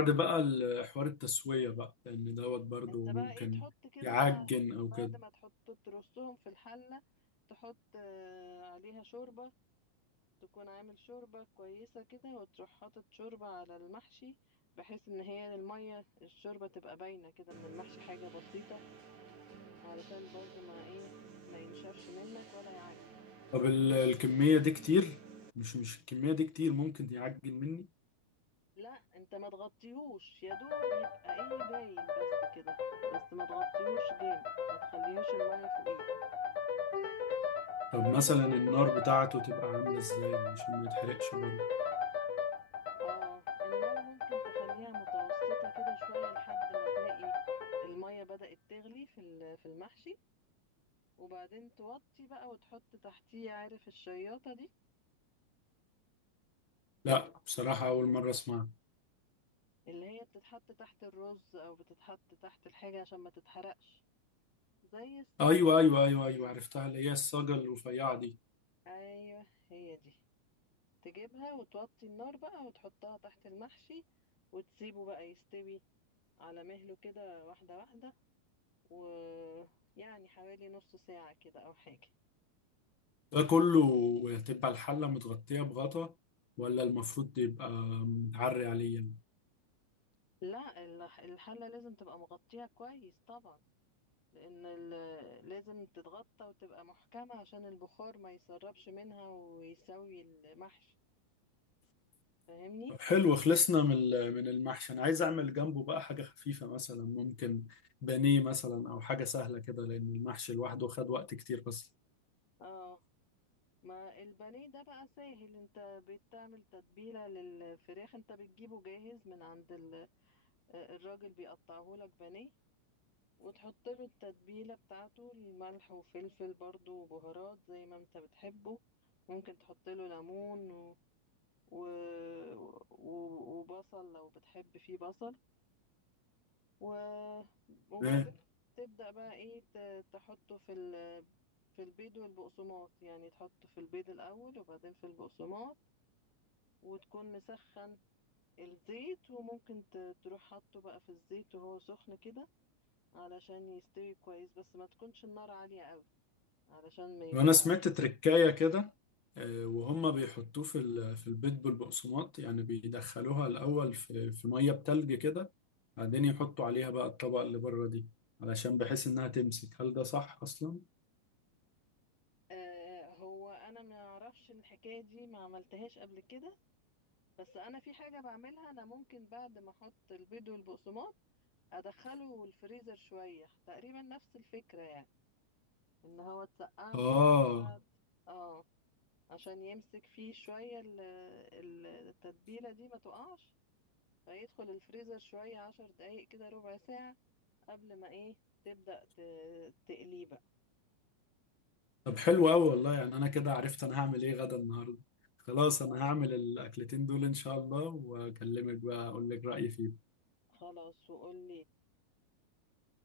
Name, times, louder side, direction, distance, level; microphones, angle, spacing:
voice 1, 0.0-3.6 4.0-5.1 23.5-25.2 25.6-27.9 37.9-41.6 57.0-58.7 65.4-68.4 83.3-86.1 86.6-89.2 103.0-107.7 108.0-111.8 138.0-138.3 157.3-158.9 159.4-165.5 166.0-168.1 168.4-170.8 186.9-187.7 202.1-205.0 205.5-210.0, left 5 dB, 45° left, 2.8 m, -32 dB
voice 2, 2.9-4.5 4.9-7.0 7.5-9.5 10.5-14.4 14.8-18.8 19.8-21.1 21.5-23.0 28.8-36.0 38.0-38.3 43.0-47.3 47.8-50.2 51.2-54.7 59.9-64.0 64.9-65.6 68.9-70.2 71.0-74.0 74.5-75.8 76.4-78.1 78.9-82.0 90.4-93.6 94.3-100.9 102.5-103.0 112.6-113.0 113.8-122.5 123.4-128.8 129.3-130.9 131.7-135.4 136.8-138.3 138.8-141.3 141.8-145.8 146.8-148.0 148.6-152.5 153.1-156.0 156.7-157.7 172.5-176.6 177.4-181.1 181.7-185.0 186.0-187.8 188.3-188.6 189.3-193.5 194.3-197.1 197.7-198.3 198.6-200.4 205.8-206.1 210.5-211.6, left 4 dB, 60° left, 6.2 m, -50 dB
sound 1, 17.5-25.5, right 5 dB, 80° right, 5.5 m, -53 dB
sound 2, 30.5-47.9, left 8 dB, 90° left, 4.0 m, -37 dB
omnidirectional pair, 3.3 m